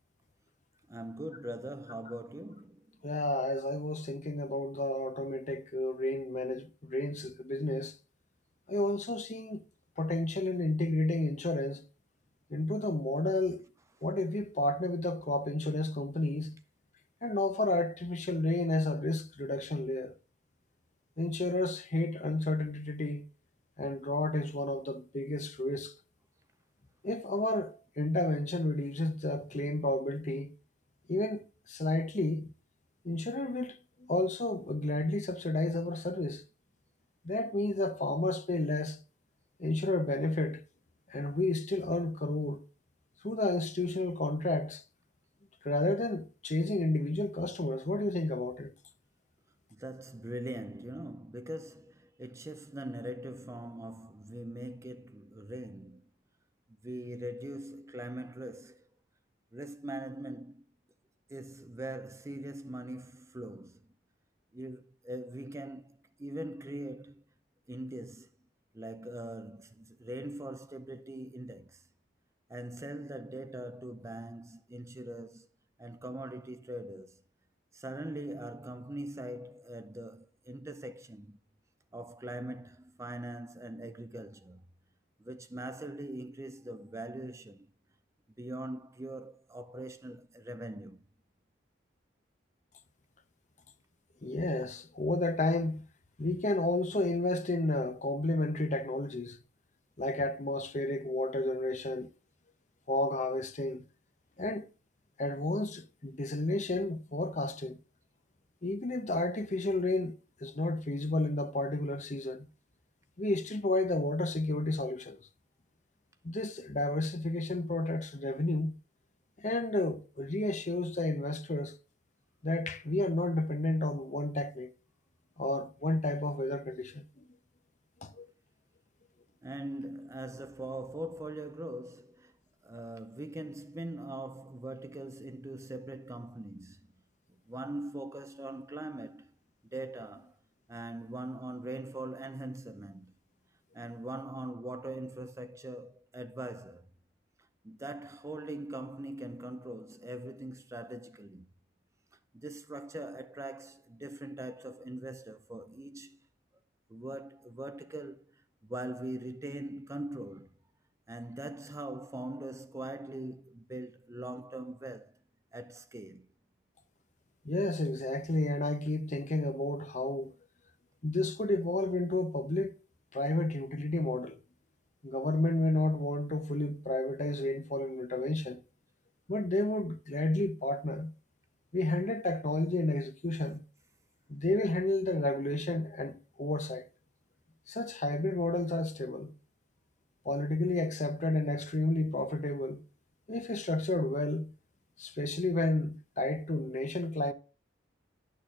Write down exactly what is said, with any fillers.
I'm good, brother. How about you? Yeah, as I was thinking about the automatic uh, rain manage rains business, I also seeing potential in integrating insurance into the model. What if we partner with the crop insurance companies and offer artificial rain as a risk reduction layer? Insurers hate uncertainty, and drought is one of the biggest risks. If our intervention reduces the claim probability even slightly, insurer will also gladly subsidize our service. That means the farmers pay less, insurer benefit, and we still earn crore through the institutional contracts rather than chasing individual customers. What do you think about it? That's brilliant, you know, because it shifts the narrative form of we make it rain, we reduce climate risk. Risk management is where serious money flows. If, if we can even create indices like a rainfall stability index and sell the data to banks, insurers, and commodity traders. Suddenly, our company site at the intersection of climate, finance, and agriculture, which massively increase the valuation beyond pure operational revenue. Yes, over the time, we can also invest in uh, complementary technologies like atmospheric water generation, fog harvesting, and advanced desalination forecasting. Even if the artificial rain is not feasible in the particular season, we still provide the water security solutions. This diversification protects revenue and uh, reassures the investors that we are not dependent on one technique or one type of weather condition. And as the for- portfolio grows, uh, we can spin off verticals into separate companies. One focused on climate data, and one on rainfall enhancement, and one on water infrastructure advisor. That holding company can controls everything strategically. This structure attracts different types of investor for each vert- vertical while we retain control. And that's how founders quietly build long term wealth at scale. Yes, exactly. And I keep thinking about how this could evolve into a public private utility model. Government may not want to fully privatize rainfall and intervention, but they would gladly partner. We handle technology and execution. They will handle the regulation and oversight. Such hybrid models are stable, politically accepted, and extremely profitable if structured well, especially when tied to nation climate.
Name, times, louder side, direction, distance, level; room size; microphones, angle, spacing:
voice 1, 0.9-3.0 29.5-29.8 49.7-56.0 56.8-58.8 59.5-60.6 61.3-63.8 64.5-67.2 67.7-68.3 68.7-71.8 72.5-75.5 75.8-77.2 77.7-81.4 81.9-84.6 85.2-87.7 88.4-91.0 129.4-132.3 132.6-136.8 137.5-139.3 139.7-140.3 140.7-143.1 143.7-146.9 147.6-151.5 152.3-156.2 156.9-158.3 158.7-160.5 161.1-165.1 165.5-166.3, right 1 dB, 15° right, 0.4 m, -42 dB
voice 2, 3.0-7.9 8.7-9.6 10.0-11.8 12.5-13.6 14.0-16.6 17.2-20.1 21.2-23.2 23.8-25.9 27.0-30.5 31.1-31.4 31.7-32.5 33.0-36.4 37.2-39.0 39.6-40.6 41.1-42.6 43.2-44.8 45.6-48.7 94.2-95.8 96.2-99.4 100.0-102.1 102.9-103.8 104.4-104.7 105.2-107.8 108.6-110.2 110.4-112.5 113.2-115.2 116.2-118.8 119.4-121.8 122.4-124.7 125.4-127.0 128.0-128.3 167.4-170.3 171.0-172.7 173.1-174.4 175.0-178.6 179.3-181.1 181.7-183.6 184.3-186.8 187.7-189.3 190.2-192.8 193.3-194.5 195.0-197.3, left 2 dB, 40° left, 0.8 m, -31 dB
11.5 x 6.5 x 2.5 m
head